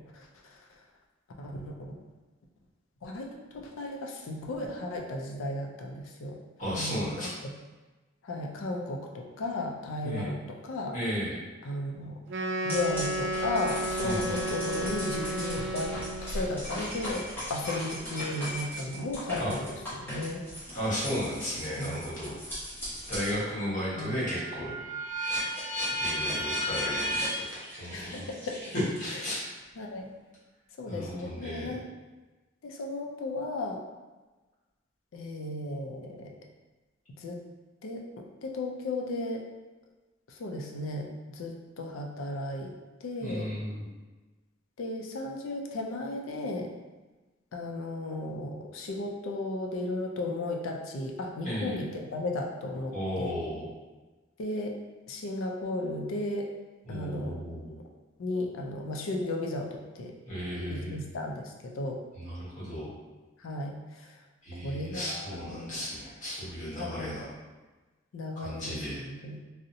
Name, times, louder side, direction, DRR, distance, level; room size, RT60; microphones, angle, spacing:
voice 1, 0.1-0.6 1.4-1.7 3.0-3.3 3.6-6.4 6.7-7.3 8.2-10.9 11.6-12.2 12.6-15.9 16.2-19.6 19.9-20.4 21.7-22.0 23.9-24.2 27.9-28.6 29.1-29.2 29.8-30.1 30.8-31.8 32.6-33.8 35.1-36.3 37.1-37.4 37.8-39.4 40.3-42.7 43.0-43.5 44.8-46.7 47.5-53.3 54.4-54.7 55.1-56.5 56.9-57.4 58.2-60.2 60.7-62.0 63.4-64.2 64.5-65.9 66.8-67.2 68.1-69.4, left 2 dB, 80° left, 1 dB, 0.4 m, -35 dB
voice 2, 6.6-7.3 10.0-10.3 10.9-11.3 14.0-14.4 19.4-19.5 20.7-22.3 23.1-24.7 25.7-27.2 27.8-28.3 29.0-29.4 30.9-31.8 43.2-43.9 51.4-51.8 52.9-53.7 56.9-57.7 60.3-60.9 62.1-62.9 64.4-67.2 68.4-69.0, equal, 40° left, -9 dB, 1.1 m, -34 dB
Wind instrument woodwind instrument, 12.3-16.4, right 1 dB, 60° right, 0.4 m, -32 dB
sound 1, 12.7-23.4 23.8-29.5, equal, 10° left, 0.9 m, -36 dB
2.6 x 2.0 x 2.7 m, 1.2 s
head